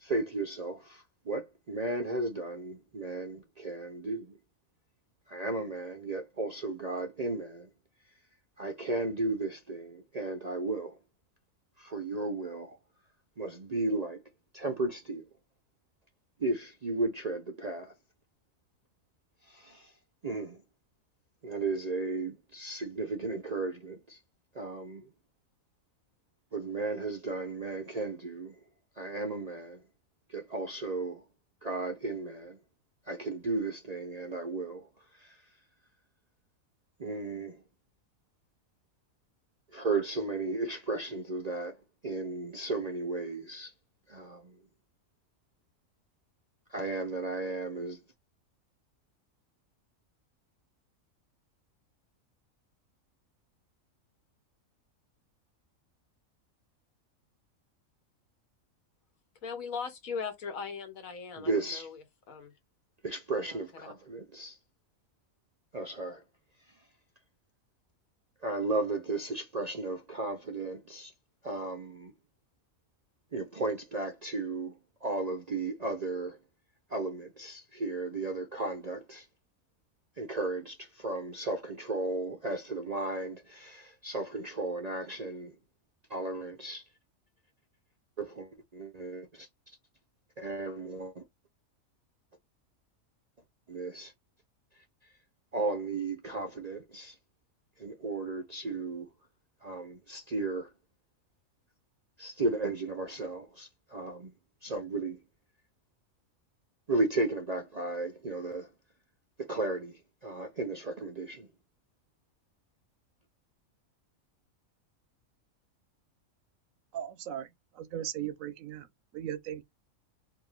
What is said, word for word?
say to yourself, what man has done, man can do. I am a man, yet also God in man. I can do this thing, and I will. For your will must be like tempered steel, if you would tread the path. Mm. That is a significant encouragement. Um, what man has done, man can do. I am a man, yet also God in man. I can do this thing, and I will. Mm. I've heard so many expressions of that in so many ways. Um, I am that I am is Well, we lost you after I am that I am. This I don't know if um, expression of confidence. Oh, sorry. I love that this expression of confidence um, you know, points back to all of the other elements here, the other conduct encouraged, from self-control as to the mind, self-control in action, tolerance, cheerfulness, and this all need confidence in order to um, steer steer the engine of ourselves. Um, so I'm really, really taken aback by you know the the clarity uh, in this recommendation. Oh, I'm sorry. I was going to say you're breaking up, but you think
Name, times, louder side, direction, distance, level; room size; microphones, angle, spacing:
voice 1, 0.0-4.4 5.3-7.7 8.6-11.0 11.8-12.8 13.4-14.2 14.5-15.3 16.4-17.9 19.4-19.9 20.2-20.6 21.4-24.2 24.5-25.1 26.5-28.6 29.0-29.8 30.3-31.2 31.6-32.6 33.1-34.9 35.1-35.4 37.0-37.6 39.7-41.8 42.0-43.7 44.1-44.6 46.7-48.0 61.4-61.9 63.0-64.6 65.7-66.2 68.4-71.1 71.4-72.1 73.3-76.4 76.9-79.3 80.2-85.5 86.1-86.9 88.2-89.5 90.4-91.2 93.7-94.1 95.5-97.2 97.8-99.1 99.6-100.7 102.2-104.3 104.6-105.2 106.9-108.7 109.4-111.5, right 2 dB, 50° right, 0.5 m, -34 dB
voice 2, 59.4-62.5 63.5-63.6, left 5 dB, 80° left, 1.4 m, -39 dB
voice 3, 116.9-117.5 117.7-118.9 119.1-119.6, right 10 dB, 75° right, 1.0 m, -37 dB
4.3 x 2.4 x 3.2 m
omnidirectional pair, 1.5 m